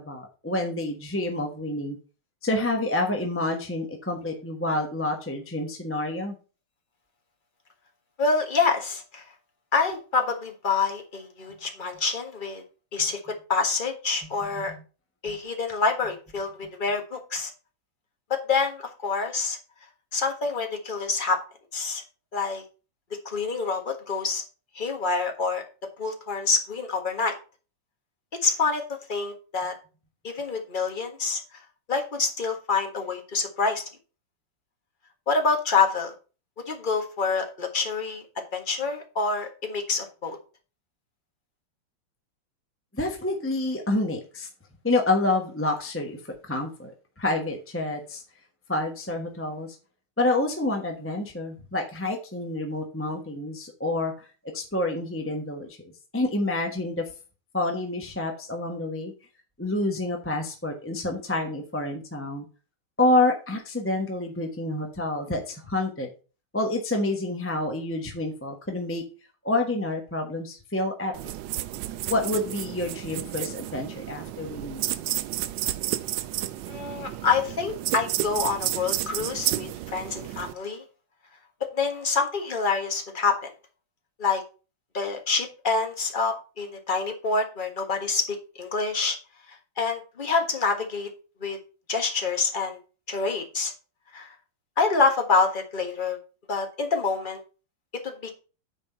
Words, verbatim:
about when they dream of winning. So, have you ever imagined a completely wild lottery dream scenario? Well, yes. I'd probably buy a huge mansion with a secret passage or a hidden library filled with rare books. But then, of course, something ridiculous happens. Like the cleaning robot goes haywire or the pool turns green overnight. It's funny to think that even with millions, life would still find a way to surprise you. What about travel? Would you go for luxury, adventure, or a mix of both? Definitely a mix. You know, I love luxury for comfort, private jets, five star hotels, but I also want adventure, like hiking in remote mountains or exploring hidden villages. And imagine the f- funny mishaps along the way, losing a passport in some tiny foreign town, or accidentally booking a hotel that's haunted. Well, it's amazing how a huge windfall could make ordinary problems feel epic. What would be your dream first adventure after winning? Mm, I think I'd go on a world cruise with friends and family, but then something hilarious would happen. Like the ship ends up in a tiny port where nobody speaks English, and we have to navigate with gestures and charades. I'd laugh about it later, but in the moment, it would be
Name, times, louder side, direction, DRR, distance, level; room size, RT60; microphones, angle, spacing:
voice 1, 0.0-2.0 2.4-6.4 42.9-44.5 44.8-46.2 46.4-48.2 48.7-49.8 50.2-54.3 54.5-57.1 57.5-59.1 59.6-62.4 63.0-66.1 66.5-69.0 69.4-71.3 72.1-74.8, left 2 dB, 10° left, 2 dB, 0.7 m, -28 dB
voice 2, 8.2-9.2 9.7-12.6 12.9-14.7 15.2-17.5 18.3-19.6 20.1-21.4 21.7-22.0 22.3-22.6 23.2-24.4 24.7-25.6 26.0-27.3 28.4-28.8 29.1-29.7 30.2-31.4 31.9-33.8 35.3-36.1 36.6-38.2 38.5-40.4 76.7-80.8 81.7-83.5 84.2-84.4 84.9-89.2 89.8-91.1 91.4-91.6 91.9-92.8 93.1-93.7 94.1-94.3 94.8-96.2 96.5-97.4 98.0-98.3, left 4 dB, 25° left, 4 dB, 1.5 m, -26 dB
sound 1, 71.1-80.5, right 13 dB, 75° right, 1.2 m, -31 dB
9.0 x 4.4 x 5.4 m, 0.35 s
omnidirectional pair, 2.1 m